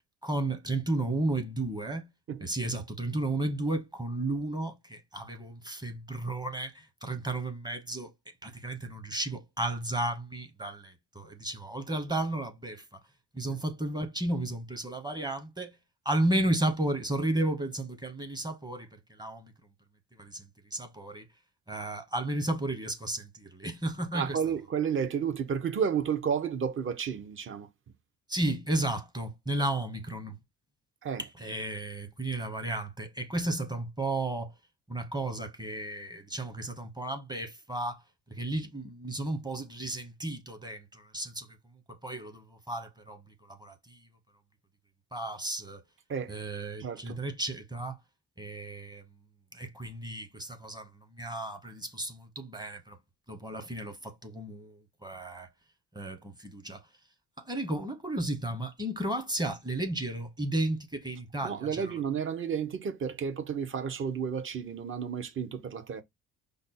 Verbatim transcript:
con trentuno uno e due, eh sì esatto, trentuno uno e due, con l'uno che avevo un febbrone trentanove e mezzo e praticamente non riuscivo a alzarmi dal letto e dicevo, oltre al danno la beffa, mi sono fatto il vaccino, mi sono preso la variante, almeno i sapori, sorridevo pensando che almeno i sapori, perché la Omicron permetteva di sentire i sapori, Uh, almeno i sapori riesco a sentirli. Ah, quelli, quelli li hai tenuti, per cui tu hai avuto il Covid dopo i vaccini, diciamo. Sì, esatto, nella Omicron. Eh. E quindi nella variante. E questa è stata un po' una cosa che, diciamo che è stata un po' una beffa, perché lì mi sono un po' risentito dentro, nel senso che comunque poi io lo dovevo fare per obbligo lavorativo, per obbligo di Green Pass, eh, eh, certo. eccetera, eccetera. E... e quindi questa cosa non mi ha predisposto molto bene, però dopo alla fine l'ho fatto comunque eh, con fiducia. Enrico, una curiosità, ma in Croazia le leggi erano identiche che in Italia? No, le leggi non erano identiche perché potevi fare solo due vaccini, non hanno mai spinto per la terza.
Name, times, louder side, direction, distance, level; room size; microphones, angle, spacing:
voice 1, 0.2-2.1 2.4-8.1 8.4-12.8 13.3-15.7 16.0-19.5 20.2-20.5 20.7-21.3 21.7-24.4 28.3-30.4 31.2-34.5 34.9-38.0 38.3-41.5 42.0-43.2 43.5-44.0 45.1-45.8 46.3-48.0 48.4-49.0 49.5-50.9 51.2-53.0 53.3-55.5 55.9-56.8 57.4-61.9, right 1 dB, 15° right, 0.9 m, -33 dB
voice 2, 24.1-27.7 31.0-31.3 46.1-46.3 46.8-47.2 61.4-66.0, right 7 dB, 40° right, 0.9 m, -32 dB
5.1 x 2.3 x 4.1 m
cardioid pair, 140°, 32 cm